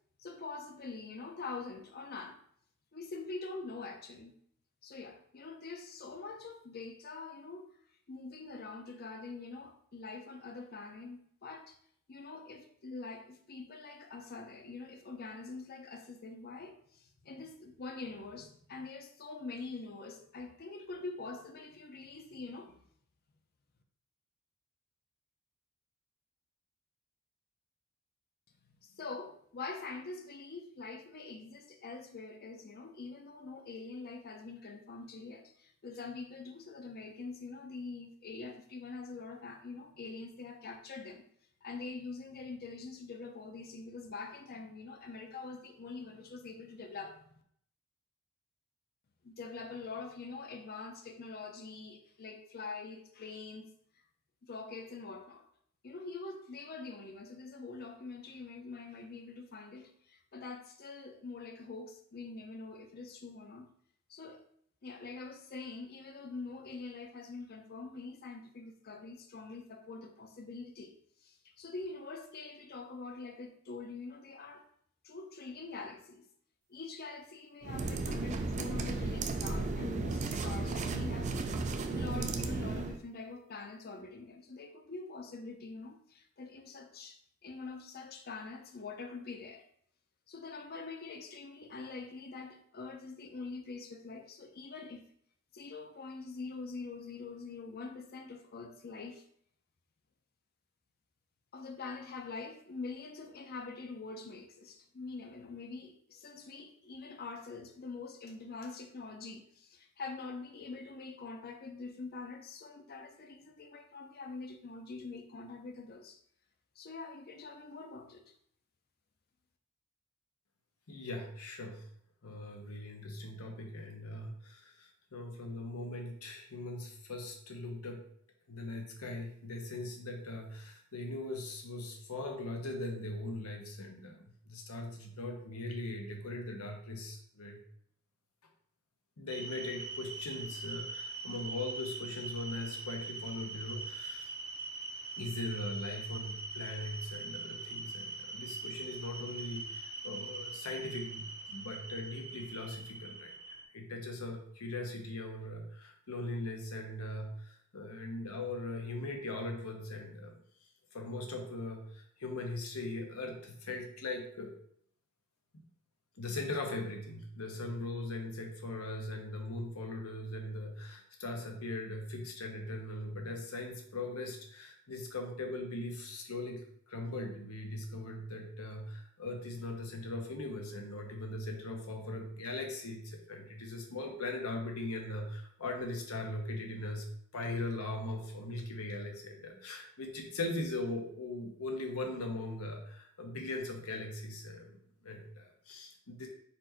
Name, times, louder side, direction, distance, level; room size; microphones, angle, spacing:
voice 1, 0.2-2.4 2.9-4.3 4.8-7.7 8.1-11.8 12.1-22.9 28.7-41.2 41.6-47.2 49.2-53.7 54.4-55.4 55.8-63.7 64.1-64.4 64.8-70.9 71.2-74.6 75.0-76.2 76.7-81.5 81.9-89.6 90.3-95.0 95.5-99.2 101.5-116.2 116.8-118.3, left 3 dB, 45° left, 0.6 m, -45 dB
sound 1, 77.6-83.0, right 3 dB, 35° right, 0.3 m, -34 dB
voice 2, 120.9-121.8 122.2-128.0 128.5-137.6 139.2-144.3 145.2-160.3 160.9-164.5 166.2-187.1 187.3-194.7 195.0-196.3, left 2 dB, 85° left, 0.9 m, -40 dB
sound 2, 139.3-153.6, right 3 dB, 70° right, 0.8 m, -42 dB
4.2 x 2.6 x 4.4 m
head